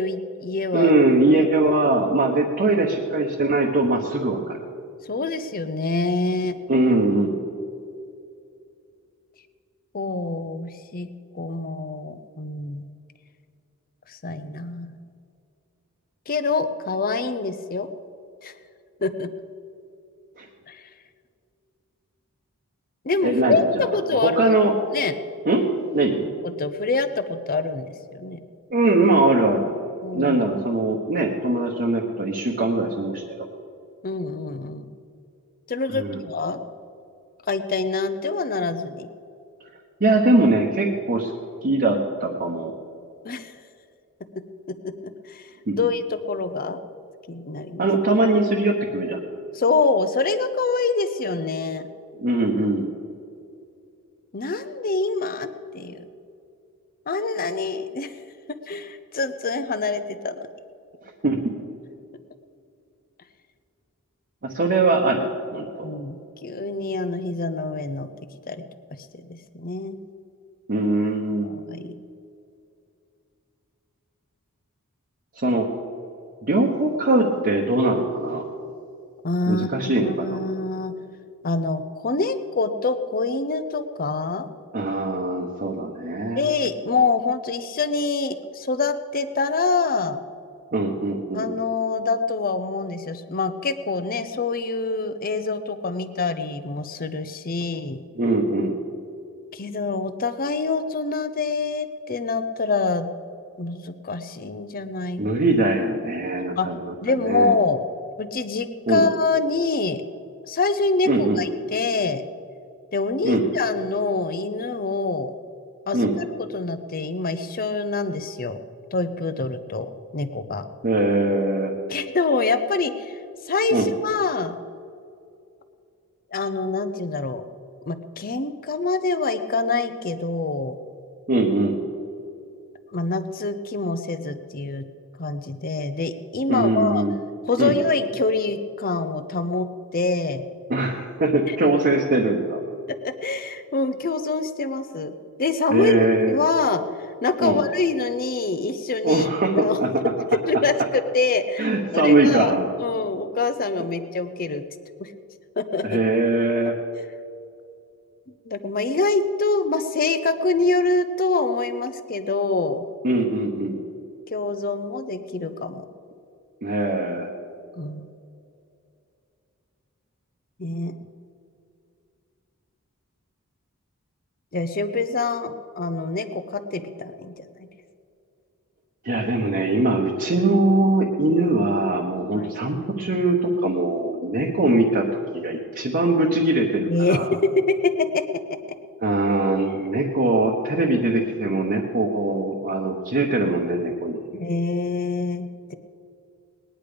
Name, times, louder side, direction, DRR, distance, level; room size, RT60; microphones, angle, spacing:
voice 1, 0.0-0.9 1.3-1.5 5.1-6.6 9.9-12.9 14.1-14.9 16.3-17.9 18.4-18.5 19.0-19.3 20.7-20.8 23.0-24.4 24.9-25.1 26.4-28.4 30.0-30.4 34.0-34.9 35.7-36.6 37.5-39.1 43.2-43.5 44.4-45.4 45.7-46.8 47.3-47.9 49.5-51.9 54.3-55.5 55.7-56.0 57.1-58.1 58.7-60.3 65.8-68.1 68.5-68.6 69.1-70.0 71.4-72.0 79.2-80.9 81.4-84.5 86.4-90.2 91.3-98.0 99.5-103.1 103.6-105.2 106.6-106.7 107.0-107.8 108.2-110.0 110.5-112.2 112.9-115.3 115.9-116.1 116.5-118.6 118.9-119.9 120.1-120.6 121.9-123.2 123.5-124.6 126.3-127.4 127.9-130.8 132.9-134.8 135.2-137.0 137.4-140.4 141.5-141.6 143.0-146.8 147.2-149.3 149.6-149.8 150.4-151.7 151.9-154.6 155.0-155.1 155.6-156.0 158.5-162.9 164.3-165.8 167.8-168.1 170.6-170.9 174.5-177.3 182.4-182.5 186.8-187.3 187.7-188.2 194.3-195.7, left 3 dB, 40° left, 11 dB, 0.7 m, -25 dB
voice 2, 0.7-4.6 6.7-7.4 20.4-20.5 23.2-24.7 25.4-25.7 25.9-26.3 28.7-29.8 30.1-33.2 35.9-36.2 40.0-41.3 41.6-42.7 45.7-45.8 47.8-49.2 52.2-52.9 61.2-61.4 64.4-65.2 65.5-65.9 70.7-71.5 75.4-75.7 76.4-78.4 79.5-80.4 84.7-86.4 90.7-91.5 98.2-98.8 105.2-107.5 108.9-109.1 111.1-111.4 113.2-113.4 115.9-116.2 120.8-121.7 123.7-123.9 131.3-131.8 136.5-137.1 137.6-137.7 140.7-142.6 145.7-146.4 147.4-147.6 149.0-149.9 151.6-152.7 155.8-156.8 163.0-163.8 166.6-167.3 179.0-185.0 185.3-187.4 189.0-194.3, right 2 dB, 45° right, -1 dB, 1.2 m, -21 dB
19.5 x 10.0 x 5.1 m, 2.5 s
head